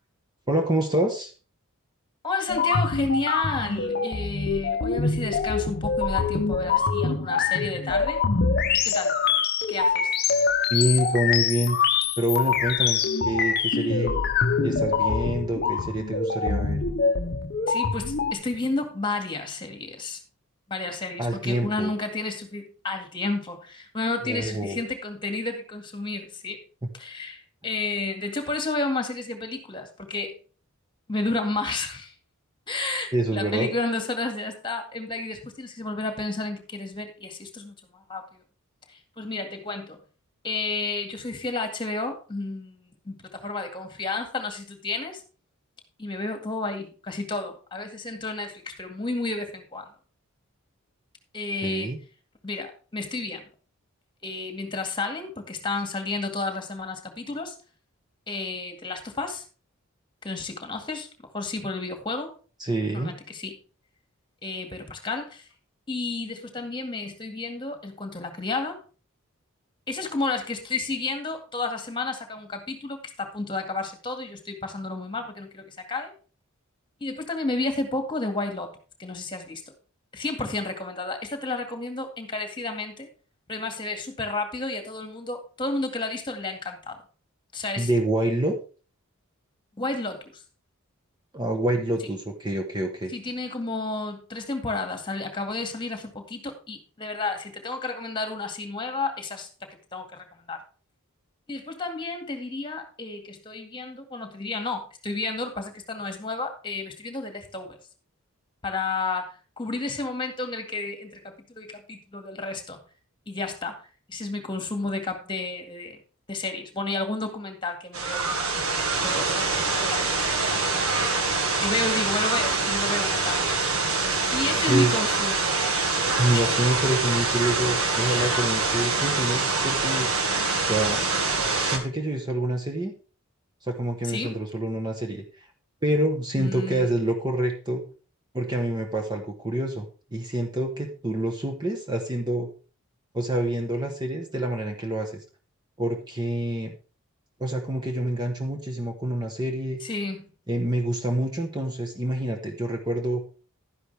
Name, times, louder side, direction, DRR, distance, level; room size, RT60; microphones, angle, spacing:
voice 1, 0.5-1.3 10.7-11.8 12.2-14.1 14.6-16.8 21.2-21.9 24.2-24.8 33.1-33.7 51.6-52.0 62.6-63.1 87.8-88.5 91.3-93.1 124.7-125.0 126.2-130.3 130.7-131.0 131.6-132.9 133.6-135.5 135.8-137.8 138.3-139.8 140.1-142.5 143.1-145.2 145.8-146.7 147.4-149.8 150.5-153.2, right 1 dB, 20° right, 3 dB, 1.1 m, -27 dB
voice 2, 2.2-8.2 8.8-9.2 9.7-10.1 17.7-20.2 20.7-26.6 26.9-30.3 31.1-32.1 32.7-38.3 38.9-40.0 40.4-45.2 46.0-49.9 51.3-51.9 52.4-53.4 54.2-57.5 58.3-59.4 60.2-61.1 61.3-62.3 62.9-63.6 64.4-65.5 65.9-68.8 69.9-76.1 77.0-78.7 79.0-79.6 80.1-83.1 83.5-87.0 87.5-87.9 89.8-90.4 93.1-100.6 101.5-107.8 108.6-112.8 113.3-113.8 114.1-116.0 116.3-121.1 121.6-123.5 124.3-125.5 126.3-126.5 128.1-128.5 134.0-134.4 136.4-136.9 149.8-150.3, left 3 dB, 20° left, 6 dB, 2.0 m, -31 dB
sound 1, 2.5-18.3, left 5 dB, 45° left, 0.8 m, -24 dB
sound 2, 117.9-131.8, right 3 dB, 70° right, 2.0 m, -25 dB
12.0 x 10.0 x 3.4 m, 0.37 s
head